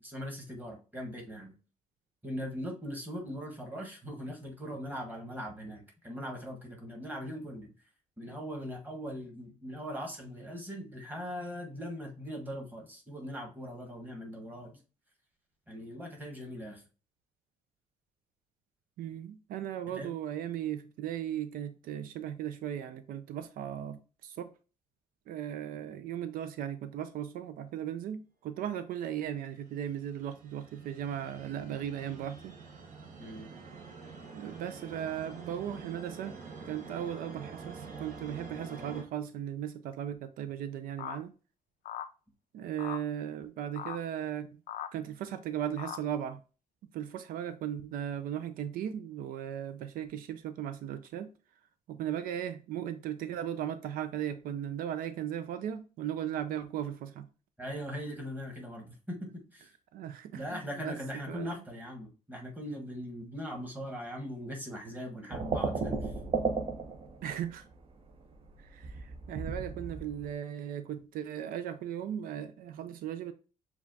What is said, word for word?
اسمها مدرسه تجاره جنب بيتنا يعني. كنا بننط من السور بنروح الفراش وناخد الكرة ونلعب على الملعب هناك، كان ملعب اتراب كده، كنا بنلعب اليوم كله من اول من اول من اول عصر ما يأذن لحد لما الدنيا تضرب خالص، نبقى بنلعب كوره بقى ونعمل دورات. يعني والله كانت ايام جميله يا اخي. مم. انا انت برضو ايامي في ابتدائي كانت شبه كده شويه، يعني كنت بصحى الصبح. آه، يوم الدراسي يعني كنت بصحى الصبح وبعد كده بنزل، كنت بحضر كل الايام يعني في ابتدائي، من زي دلوقتي دلوقتي في الجامعه لا بغيب ايام براحتي. مم. بس فبروح المدرسه. كانت اول اربع حصص كنت بحب حصه العربي خالص، ان المس بتاعت العربي كانت طيبه جدا يعني معانا. آه بعد كده كانت الفسحه بتبقى بعد الحصه الرابعه. في الفسحه بقى كنا بنروح الكانتين وبشارك الشيبس باكله مع السندوتشات. وكنا بقى ايه، مو انت بت كده برضه عملت الحركه دي، كنا ندور على اي كنزايه فاضيه ونقعد نلعب بيها الكوره في الفسحه. ايوه هي دي كنا بنعمل كده برضه. لا احنا كنا كده بس احنا كنا ف- اخطر يا عم، ده احنا كنا بن- بنلعب مصارعه يا عم ونقسم احزاب ونحارب بعض فاهم. احنا بقى كنا في ال... كنت ارجع كل يوم اخلص الواجب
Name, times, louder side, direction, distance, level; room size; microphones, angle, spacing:
voice 1, 0.0-1.5 2.2-7.7 8.2-14.8 15.7-16.8 20.0-20.1 33.2-33.5 57.6-59.7 60.3-66.1, equal, 10° right, 1.3 m, -40 dB
voice 2, 19.0-24.5 25.3-32.5 34.3-36.4 36.6-41.3 42.5-44.5 44.9-46.4 46.9-51.3 51.9-57.3 59.9-61.6 67.2-67.7 68.6-73.3, right 10 dB, 80° right, 0.4 m, -37 dB
sound 1, 29.4-39.0, right 4 dB, 65° right, 1.1 m, -47 dB
sound 2, 41.0-41.2 41.9-42.1 42.8-43.0 43.8-44.0 44.7-44.9 45.8-46.0, left 10 dB, 60° left, 0.4 m, -39 dB
sound 3, 65.3-67.8 68.1-70.3, right 4 dB, 40° right, 0.7 m, -34 dB
7.0 x 2.4 x 2.7 m
cardioid pair, 130°, 14 cm